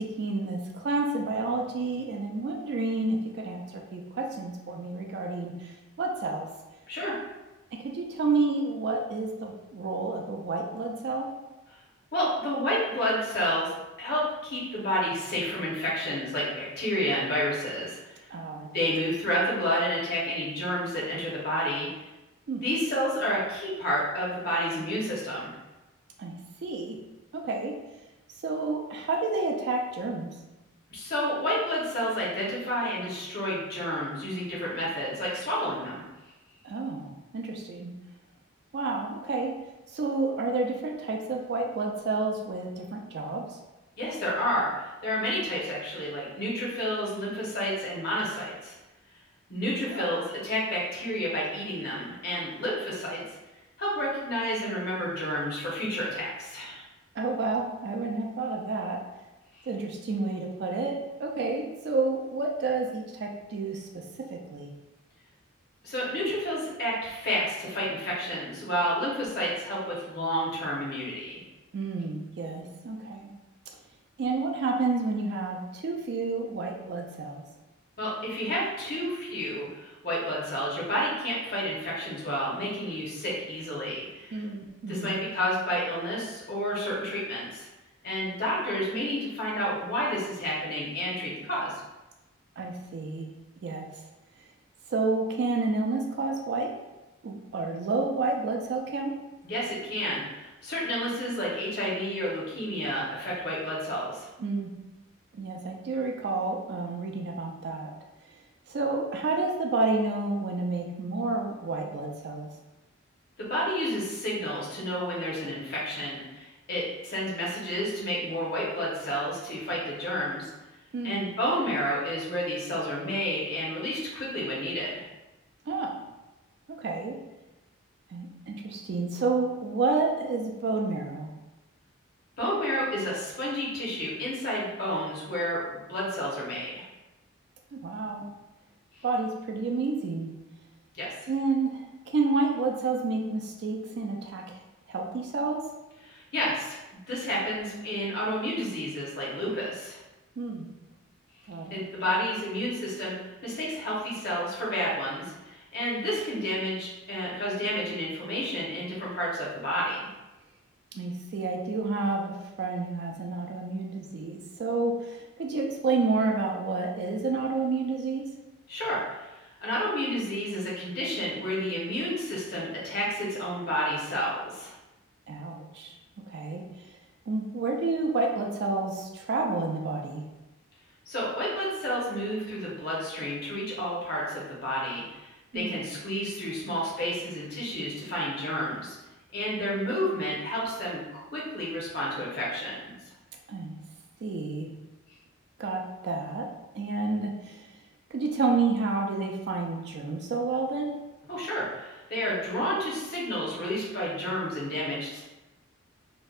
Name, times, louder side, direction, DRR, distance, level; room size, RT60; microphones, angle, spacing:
voice 1, 0.0-6.5 7.7-11.3 18.3-18.7 22.5-22.6 26.2-27.0 27.3-27.7 28.4-30.3 36.6-37.9 38.7-39.6 39.9-43.4 49.9-50.1 57.2-59.0 59.7-64.0 64.3-64.7 71.7-73.3 74.2-77.4 84.3-85.2 92.6-93.3 93.6-93.9 94.9-96.7 97.2-99.1 104.4-104.7 105.3-107.9 108.7-112.5 120.9-121.2 125.7-126.1 126.8-127.2 128.1-131.3 137.7-138.3 139.0-140.3 141.3-144.4 144.9-145.6 150.4-150.7 151.5-151.8 160.9-168.3 175.3-175.9 176.3-176.6 177.3-180.2 185.5-185.8 193.5-193.8 194.2-194.7 195.6-196.5 196.7-197.7 198.1-200.9, right 3 dB, 55° right, 1 dB, 0.3 m, -30 dB
voice 2, 6.9-7.2 12.1-13.7 14.0-18.0 18.7-21.9 22.6-25.5 30.9-36.0 44.0-48.7 49.5-53.2 53.8-56.8 59.6-59.7 65.8-71.4 78.0-84.4 84.9-87.7 88.0-91.7 99.4-104.3 113.4-120.5 121.0-125.0 132.4-136.9 138.9-139.0 141.0-141.1 146.0-150.0 151.7-160.0 168.7-174.7 181.1-189.0 189.3-192.9 201.3-205.2, equal, 50° left, -5 dB, 0.8 m, -30 dB
2.6 x 2.1 x 2.3 m, 1.0 s
head